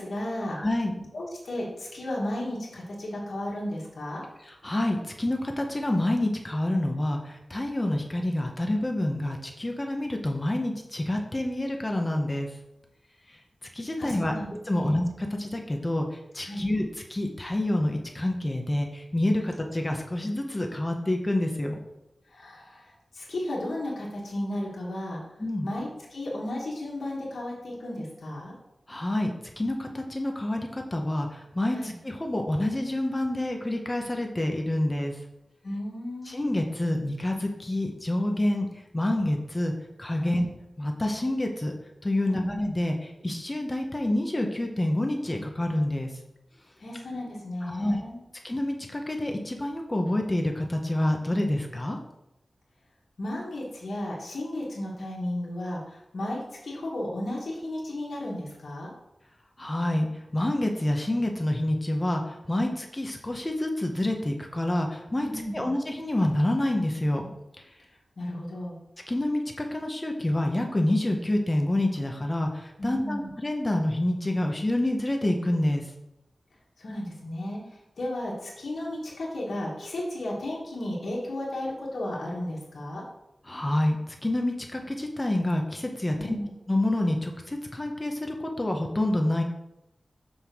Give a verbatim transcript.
が、はい。どうして月は毎日形が変わるんですか？はい、月の形が毎日変わるのは、太陽の光が当たる部分が地球から見ると毎日違って見えるからなんです。月自あ、体はそうなんでいつも同すね。じ形だけど、地はい。球、月、太陽の位置関係で見える形が少しずつ変わっていくんですよ。月がどんな形になるかは、うん。毎月同じ順番で変わっていくんですか？はい、月の形の変わり方は、毎はい。月ほぼ同じ順番で繰り返されているんです。うーん。新月、三日月、上弦、満月、下はい。弦、また新月という流うん。れで、一周だいたいにじゅうきゅうてんごにちかかるんです。え、そうなんですはい。ね。月の満ち欠けで一番よく覚えている形はどれですか？満月や新月のタイミングは、毎月ほぼ同じ日にちになるんですか？はい。満月や新月の日にちは、毎月少しずつずれていくから、毎月うん。同じ日にはならないんですよ。なるほど。月の満ち欠けの周期は約にじゅうきゅうてんごにちだから、うだんだんカん。レンダーの日にちが後ろにずれていくんです。そうなんですね。では、月の満ち欠けが季節や天気に影響を与えることはあるんですか？はい。月の満ち欠け自体が季節や天気うん。そのものに直接関係することはほとんどない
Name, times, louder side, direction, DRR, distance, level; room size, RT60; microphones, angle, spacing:
voice 1, 0.0-0.6 1.0-4.2 14.0-15.0 16.4-16.6 22.3-25.2 25.6-28.5 31.7-32.0 35.6-36.5 40.2-40.4 42.2-42.5 46.8-48.2 53.2-58.9 62.6-62.7 65.2-65.7 68.2-68.8 72.8-73.3 76.8-77.6 78.0-83.0 86.1-86.5, left 1 dB, 80° left, -5 dB, 2.4 m, -34 dB
voice 2, 0.6-0.9 4.6-12.5 13.7-14.3 14.7-16.1 16.3-21.7 25.4-25.7 28.9-29.3 29.6-35.1 36.3-38.7 38.9-39.7 40.0-40.5 40.8-41.7 42.0-46.1 47.7-48.0 48.4-52.0 59.6-60.1 60.3-62.2 62.5-65.3 65.5-67.3 69.1-75.8 83.5-84.0 84.2-86.4 86.7-89.4, left 1 dB, 30° left, 2 dB, 1.6 m, -27 dB
6.4 x 6.1 x 4.8 m, 0.89 s
cardioid pair, 45°, 0 cm